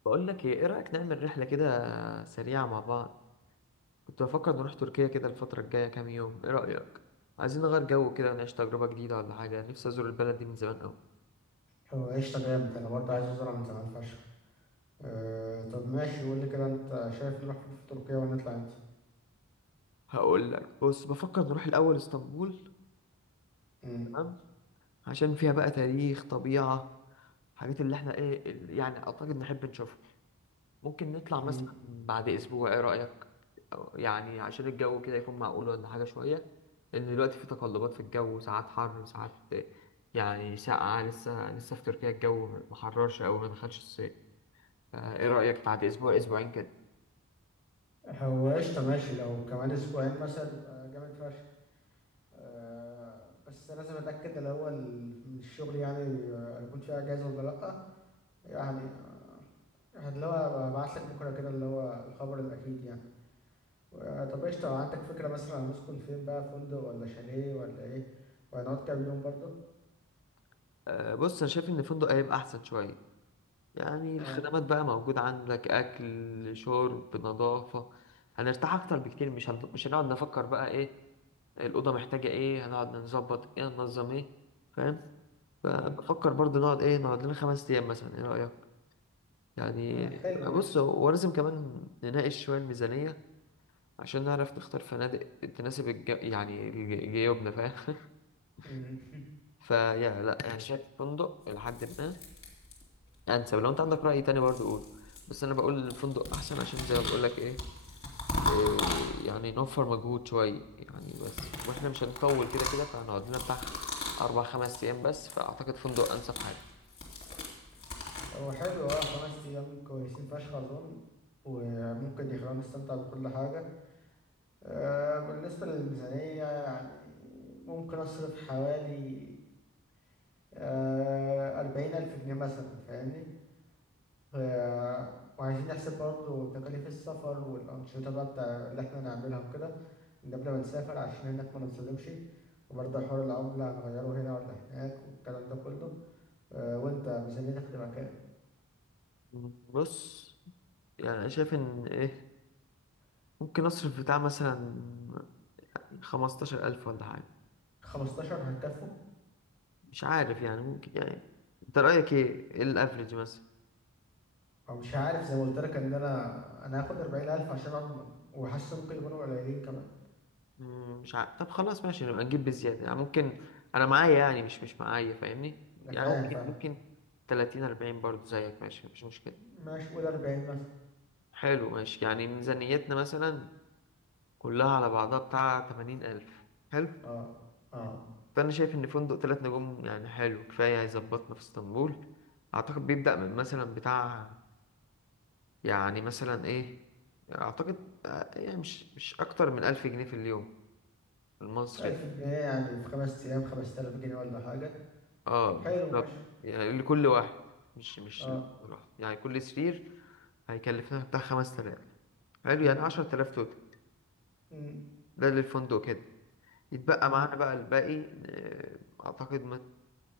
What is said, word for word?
بقول لك ايه ايه رأيك نعمل رحلة كده سريعة مع بعض؟ كنت بفكر نروح تركيا كده الفترة الجاية كام يوم، ايه رأيك؟ عايزين نغير جو كده ونعيش تجربة جديدة ولا حاجة، نفسي ازور البلد دي من زمان قوي. هو قشطة جامد، أنا برضه عايز أزورها من زمان فشخ. أه طب ماشي، قول لي كده أنت شايف نروح فين في تركيا ونطلع إمتى؟ هقول لك، بص بفكر نروح الاول اسطنبول. أمم. تمام. عشان فيها بقى تاريخ، طبيعة، حاجات اللي احنا ايه اللي يعني اعتقد نحب نشوفها. ممكن نطلع مثلا أمم. بعد اسبوع، ايه رأيك؟ أو يعني عشان الجو كده يكون معقول ولا حاجة شوية. لان دلوقتي في تقلبات في الجو، ساعات حر ساعات يعني ساقعة، لسه لسه في تركيا الجو محررش أوي، ما دخلش الصيف. فايه رأيك بعد اسبوع اسبوعين كده؟ هو قشطة ماشي، لو كمان أسبوعين مثلا يبقى جامد فشخ. أه بس لازم أتأكد الأول من الشغل، يعني آه، يكون فيها أجازة ولا لأ. يعني آه، يعني اللي هو أبعت لك بكرة كده اللي هو الخبر الأكيد يعني. و- طب قشطة، عندك فكرة مثلا هنسكن فين بقى، فندق ولا شاليه ولا إيه؟ وهنقعد كام يوم برضه؟ أه بص، انا شايف ان الفندق هيبقى احسن شوية. يعني اه. الخدمات بقى موجود عندك، اكل شرب نظافة. هنرتاح اكتر بكتير، مش هن... مش هنقعد نفكر بقى ايه الأوضة محتاجة ايه، هنقعد نظبط ايه ننظم ايه. فاهم؟ اه. فبفكر برضه نقعد ايه نقعد لنا خمس ايام مثلا، ايه رأيك؟ يعني آه، حلو بص، ماشي. هو لازم كمان نناقش شوية الميزانية عشان نعرف نختار فنادق تناسب الج... يعني ج- جيوبنا، فاهم؟ مم. فيا لا، يعني شايف فندق لحد ما انسب. لو انت عندك رأي تاني برضه قول. بس انا بقول الفندق احسن، عشان زي ما بقول لك ايه, إيه يعني نوفر مجهود شوية يعني، بس واحنا مش هنطول كده كده، فهنقعد لنا بتاع اربع خمس ايام بس، فاعتقد فندق انسب حاجة. هو حلو، اه خمس أيام كويسين فشخ أظن، وممكن يخلونا نستمتع بكل حاجة. آه بالنسبة للميزانية يعني ممكن أصرف حوالي آه أربعين ألف جنيه مثلا، فاهمني؟ آه وعايزين نحسب برضه تكاليف السفر والأنشطة بقى بتاع اللي احنا نعملها وكده قبل ما نسافر، عشان هناك ما نتصدمش. وبرضه حوار العملة هنغيره هنا ولا هناك والكلام ده كله. آه وانت ميزانيتك هتبقى كام؟ بص، يعني انا شايف ان ايه ممكن اصرف بتاع مثلا يعني خمستاشر الف ولا حاجة. خمستاشر هتكفوا؟ مش عارف يعني، ممكن يعني. انت رأيك ايه ايه الافريج مثلا؟ أو مش عارف، زي ما قلت لك ان انا انا هاخد أربعين ألف عشان اضمن، وحاسس ممكن يكونوا قليلين كمان. مم، مش عارف. طب خلاص ماشي، نبقى نجيب بزيادة يعني. ممكن انا معايا يعني، مش مش معايا، فاهمني؟ انا يعني فاهم ممكن فاهم. ممكن تلاتين اربعين برضه زيك، ماشي مفيش مشكلة. ماشي، قول أربعين مثلا. حلو ماشي، يعني ميزانيتنا مثلا كلها على بعضها بتاع تمانين الف. حلو. اه. اه. فأنا شايف إن فندق تلات نجوم يعني حلو كفاية، هيظبطنا في اسطنبول. أعتقد بيبدأ من مثلا بتاع يعني مثلا إيه أعتقد آه، يعني مش مش أكتر من ألف جنيه في اليوم المصري. ألف جنيه يعني في خمس أيام خمسة آلاف جنيه ولا حاجة. اه حلو ماشي. بالظبط، يعني لكل واحد، مش مش اه. لكل واحد. يعني كل سرير هيكلفنا بتاع خمس تلاف. حلو، يعني مم. عشرة آلاف توتال. مم. ده للفندق كده. يتبقى معانا مم. بقى الباقي. آه، أعتقد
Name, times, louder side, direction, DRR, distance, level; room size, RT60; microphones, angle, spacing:
voice 1, 0.0-3.1 4.2-6.8 7.4-10.9 20.1-22.6 24.1-24.3 25.1-26.8 27.6-29.9 30.8-31.6 31.8-33.1 33.7-36.4 36.9-39.7 40.1-44.1 44.9-46.7 70.9-73.0 73.7-77.8 78.4-80.9 81.6-84.3 84.8-85.0 85.6-88.5 89.6-93.2 94.0-98.1 98.6-98.8 99.6-102.2 103.3-104.8 105.3-107.6 108.5-113.7 114.2-116.6 149.3-150.3 151.0-152.2 153.4-155.2 155.9-157.2 159.8-161.2 161.7-163.4 170.6-175.5 175.9-176.2 176.4-176.8 177.3-179.3 181.3-183.5 184.4-186.4 186.7-186.9 188.4-192.0 192.5-194.3 195.6-196.7 197.3-197.8 198.0-200.5 201.4-201.9 205.3-205.7 205.9-206.0 206.4-207.3 207.8-208.4 208.6-209.8 210.5-211.8 212.4-213.5 215.2-216.0 216.7-219.6, left 6 dB, 75° left, 15 dB, 0.5 m, -31 dB
voice 2, 11.9-14.2 15.0-18.6 23.8-24.1 31.4-31.7 48.0-51.4 52.3-57.7 58.4-59.4 59.9-63.0 63.9-68.0 68.5-69.5 74.2-74.4 85.7-85.9 89.9-90.6 98.6-99.2 118.3-120.9 121.4-123.6 124.6-129.3 130.5-133.2 134.3-135.1 135.4-139.7 140.2-142.2 142.7-145.9 146.5-148.1 157.8-158.9 164.7-169.9 175.8-176.5 179.3-180.6 187.0-187.3 187.7-188.0 201.7-204.7 205.5-206.1 208.2-208.4 212.6-212.8 214.5-214.7 217.0-217.2, left 1 dB, ahead, -3 dB, 2.6 m, -36 dB
sound 1, 101.5-103.1 104.0-105.6 105.9-109.5 110.9-114.3 114.5-114.9 115.1-115.5 115.7-119.2, left 2 dB, 25° left, 2.2 m, -38 dB
11.5 x 8.1 x 5.3 m, 0.96 s
head